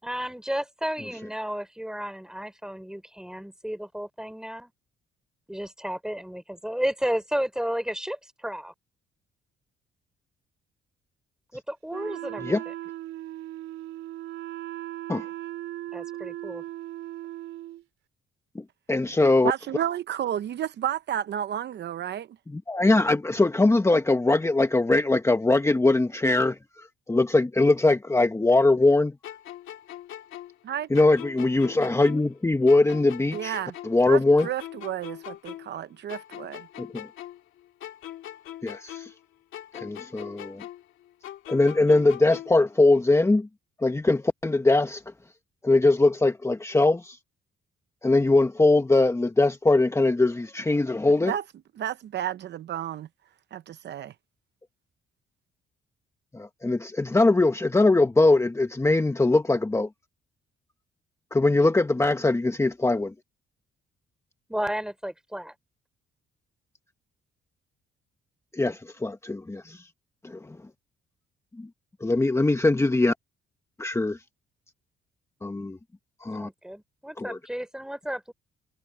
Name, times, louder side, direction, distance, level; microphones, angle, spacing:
voice 1, 0.0-4.7 5.5-8.7 11.5-12.6 15.9-16.6 64.5-65.5 76.4-78.3, equal, 5° right, 4.3 m, -32 dB
Wind instrument woodwind instrument, 11.9-17.8, right 14 dB, 85° right, 3.9 m, -37 dB
voice 2, 18.5-19.5 22.5-29.1 30.9-33.6 33.8-34.5 36.8-37.1 38.6-39.1 39.7-40.6 41.5-43.5 43.8-45.0 45.6-47.2 48.0-51.3 56.3-59.9 61.3-63.1 68.5-69.8 70.2-70.6 71.6-71.7 72.0-73.1 73.8-74.2 75.4-75.8 76.2-76.5 77.2-77.4, left 2 dB, 15° left, 1.3 m, -22 dB
voice 3, 19.4-22.3 30.6-30.9 33.3-33.7 34.0-36.7 51.2-51.4 51.8-53.1 53.5-54.1, right 10 dB, 60° right, 0.7 m, -31 dB
sound 1, 29.2-32.4 32.7-35.8 36.1-39.2 39.5-42.7, left 12 dB, 80° left, 2.7 m, -42 dB
cardioid pair, 90°, 20 cm